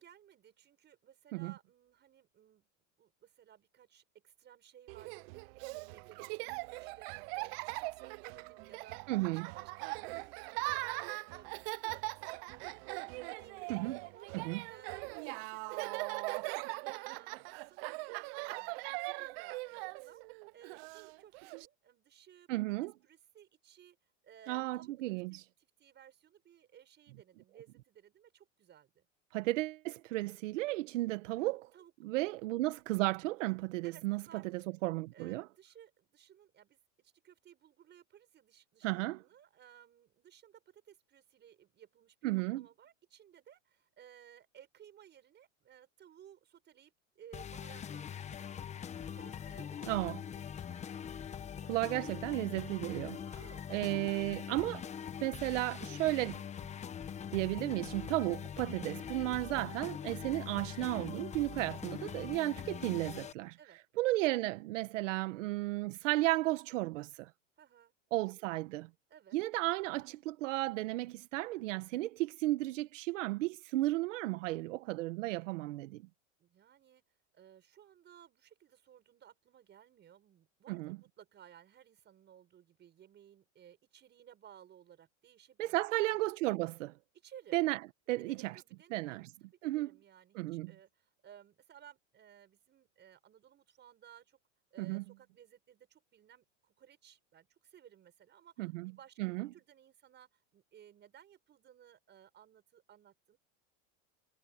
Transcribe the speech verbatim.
gelmedi. Çünkü Hı hı. mesela, ımm, hani, ımm, bu mesela birkaç ekstrem şey var. Hı hı. Hı hı. Hı hı. Ya. Dışı Hı hı. patates püresi, içi, eee, A, tavuk çok tifti ilginç. tiftiği versiyonu bir, eee, şeyi denedim, lezzeti denedim ve çok güzeldi. Patates püresiyle içinde tavuk Tavuk. ve bu nasıl kızartıyorlar mı Evet, patatesi? Nasıl patates o kızartıyoruz. formunu Eee, koruyor? dışı dışının ya, biz içli köfteyi bulgurla yaparız ya dış Hı dış hı. kısmını. Emm, dışında patates püresiyle, eee, yapılmış bir Hı hı. kaplama var. İçinde de, eee, eee, kıyma yerine, eee, tavuğu soteleyip, eee, baharatlayıp, eee, patates, O! eee, Kulağa gerçekten lezzetli geliyor. Eee, ama mesela şöyle diyebilir miyiz? Şimdi tavuk, patates bunlar zaten, eee, senin aşina olduğun, günlük hayatında da d yani tükettiğin lezzetler. Evet. Bunun yerine mesela, ımm, salyangoz çorbası Hı hı. olsaydı Evet. yine de aynı açıklıkla denemek ister miydin? Yani seni tiksindirecek bir şey var mı? Bir sınırın var mı? "Hayır, o kadarını da yapamam." dediğin? Yani, eee, şu anda bu şekilde sorduğunda aklıma gelmiyor. M Hı vardır hı. mutlaka yani her insanın olduğu gibi yemeğin, eee, içeriğine bağlı olarak değişebilir Mesela ama salyangoz çorbası. içerim. Dene de Denerim tabii, içersin, denerim. denersin. Tabii Hı hı. denerim yani Hı hiç, hı. eee, emm, mesela ben, eee, bizim, eee, Anadolu mutfağında çok, Hı eee, hı. sokak lezzetlerinde çok bilinen kokoreç ben çok severim mesela ama Hı hı. bir Hı başka hı. kültürden insana, n eee, neden yapıldığını, eee, anlatı anlattın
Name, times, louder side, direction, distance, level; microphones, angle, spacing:
voice 1, 0.0-2.7 3.0-15.1 15.5-15.8 16.2-18.1 18.3-20.3 20.5-22.5 23.0-24.0 24.2-24.9 25.3-29.1 31.7-32.3 33.8-34.4 35.1-38.9 39.2-42.2 42.5-48.4 49.0-50.9 53.3-53.6 54.0-54.4 63.6-63.8 67.6-67.9 69.1-69.4 76.4-77.0 77.3-86.2 87.2-87.6 88.2-89.3 89.6-94.4 94.7-103.4, right 10 dB, 30° right, 6.4 m, -59 dB
Laughter, 4.9-21.7, right 27 dB, 55° right, 0.5 m, -41 dB
voice 2, 9.1-9.5 13.7-14.0 14.3-14.6 22.5-22.9 24.5-25.4 29.3-31.7 32.0-35.5 38.8-39.2 42.2-42.7 49.9-50.2 51.6-53.4 53.7-54.9 55.2-56.4 57.3-63.6 64.0-67.3 68.1-68.9 69.3-76.0 80.7-81.0 85.6-86.9 87.5-87.8 88.1-88.6 88.9-89.3 89.6-89.9 90.3-90.7 94.8-95.0 98.6-98.9 99.2-99.5, right 18 dB, 80° right, 1.1 m, -34 dB
sound 1, 47.3-63.3, left 8 dB, 20° left, 1.0 m, -43 dB
supercardioid pair, 145°, 37 cm